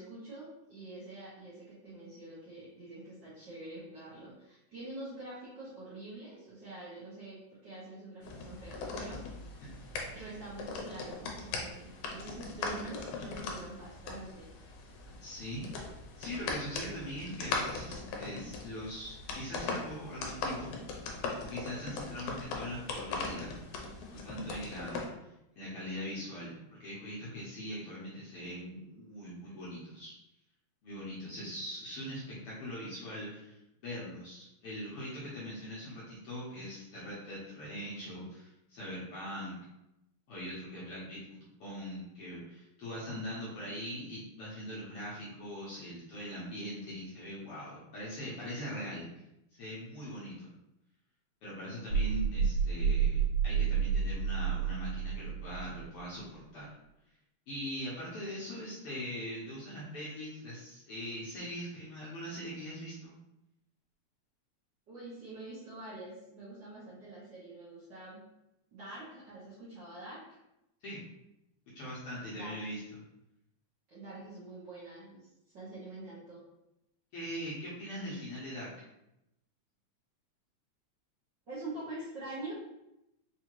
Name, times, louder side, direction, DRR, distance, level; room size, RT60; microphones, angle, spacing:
voice 1, 0.0-9.2 10.1-14.5 64.9-68.2 68.7-70.4 72.3-72.6 73.9-75.3 75.5-76.4 81.5-82.5, right 2 dB, 50° right, -11 dB, 1.4 m, -45 dB
sound 1, 8.2-25.1, left 3 dB, 85° left, 2.1 m, -40 dB
voice 2, 15.1-15.9 16.2-21.0 21.4-23.5 24.1-25.2 25.5-30.1 30.8-39.6 40.3-49.1 49.5-50.5 51.4-56.7 57.5-63.2 70.8-71.0 71.7-72.8 77.1-78.7, equal, 60° left, -8 dB, 1.6 m, -41 dB
sound 2, 51.9-55.9, right 7 dB, 70° right, 2.2 m, -30 dB
4.8 x 2.6 x 3.0 m, 0.87 s
omnidirectional pair, 3.4 m